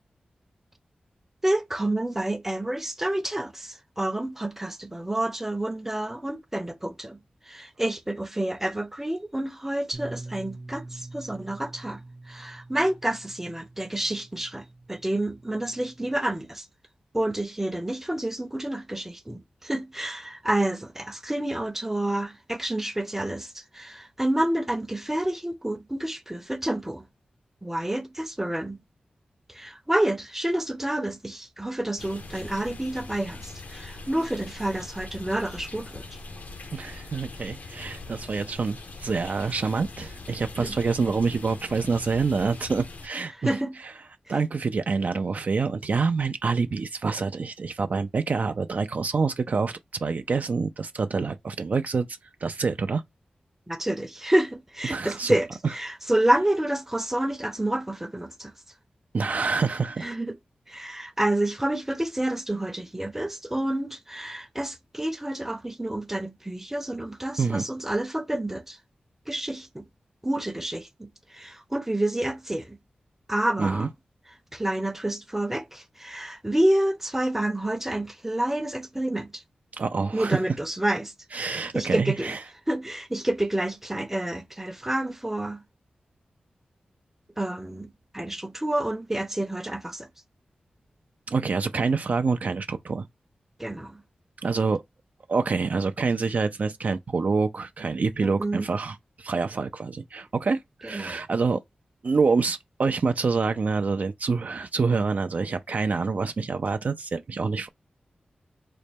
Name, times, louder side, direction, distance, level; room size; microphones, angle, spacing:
voice 1, 1.4-7.2 7.5-12.0 12.3-16.6 17.1-27.1 27.6-28.8 29.5-36.0 40.6-40.7 43.4-43.7 53.7-58.5 60.0-60.3 60.7-68.8 69.3-69.9 70.2-71.1 71.3-72.8 73.3-73.9 74.5-79.4 80.1-82.4 82.7-85.6 87.4-90.1 93.6-94.0 98.2-98.6 100.9-101.2, right 1 dB, 10° right, 0.6 m, -29 dB
Bass guitar, 9.9-16.2, right 2 dB, 35° right, 0.8 m, -45 dB
sound 1, 32.0-43.1, left 3 dB, 60° left, 0.6 m, -41 dB
voice 2, 36.7-43.5 44.3-52.1 52.4-53.0 54.8-55.4 55.6-55.7 59.1-60.1 67.4-67.7 73.6-73.9 79.7-80.4 81.3-82.4 91.3-93.1 94.4-94.8 95.3-101.6 102.0-107.7, right 4 dB, 55° right, 0.3 m, -26 dB
4.0 x 2.1 x 3.3 m
cardioid pair, 65°, 3 cm